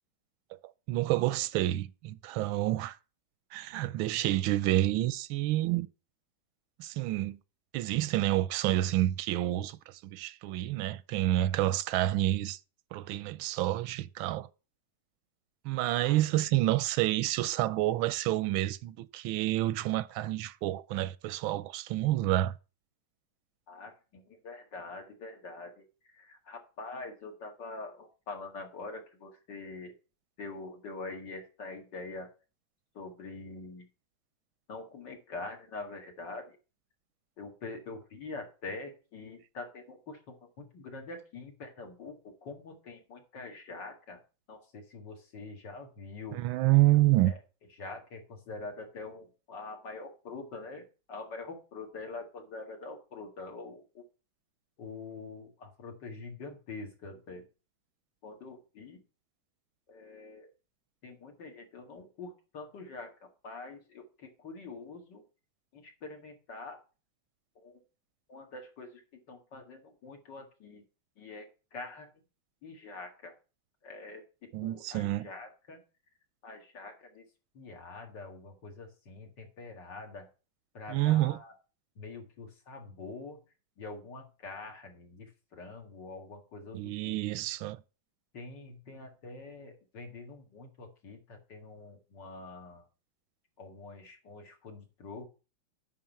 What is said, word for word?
Nunca gostei. Então, deixei de vez e, assim, existem, né, opções, assim, que eu uso para substituir, né? Tem aquelas carnes, proteína de soja e tal. Mas, assim, não sei se o sabor vai ser o mesmo do que o de uma carne de porco, né, que o pessoal costuma usar. Ah, sim, verdade, verdade. Rapaz, eu estava falando agora que você deu, deu aí essa ideia sobre não comer carne, na verdade. Eu, pe- eu vi até que está tendo um costume muito grande aqui em Pernambuco, como tem muita jaca, não sei se você já viu. Hum, Jaca é considerada até um- a maior fruta, né? A maior fruta, ela é considerada a fruta, o, o, o- a fruta gigantesca até. Quando eu vi, tem muita gente, eu não curto tanto jaca, mas eu fiquei curioso em experimentar um- uma das coisas que estão fazendo muito aqui, e é carne de jaca. É tipo a sim. jaca, a jaca desfiada, alguma coisa assim, temperada, para Uhum. dar meio que o sabor de alguma carne, de frango ou alguma coisa do tipo. Isso. Tem, tem até vendendo muito aqui, tá tendo uma, algumas, uns food truck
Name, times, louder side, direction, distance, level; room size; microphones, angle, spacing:
voice 1, 0.9-3.0 3.5-5.9 6.8-7.4 7.7-12.6 12.9-14.5 15.6-22.5 46.3-47.3 74.5-75.3 80.9-81.4 86.7-87.8, right 15 dB, 90° right, 1.4 m, -28 dB
voice 2, 23.7-29.9 30.4-32.3 32.9-33.9 34.7-36.6 37.4-44.2 44.5-46.4 47.3-47.4 47.8-54.0 54.8-57.5 58.2-59.0 59.9-60.5 61.0-65.2 65.7-66.8 67.6-67.8 68.3-70.8 71.2-72.1 72.6-73.3 73.8-74.2 74.6-75.8 76.4-77.2 77.5-80.3 80.7-81.5 82.0-83.4 83.8-87.2 88.3-92.9 93.6-95.2, left 3 dB, 60° left, 2.6 m, -45 dB
10.5 x 4.2 x 7.1 m
omnidirectional pair, 2.1 m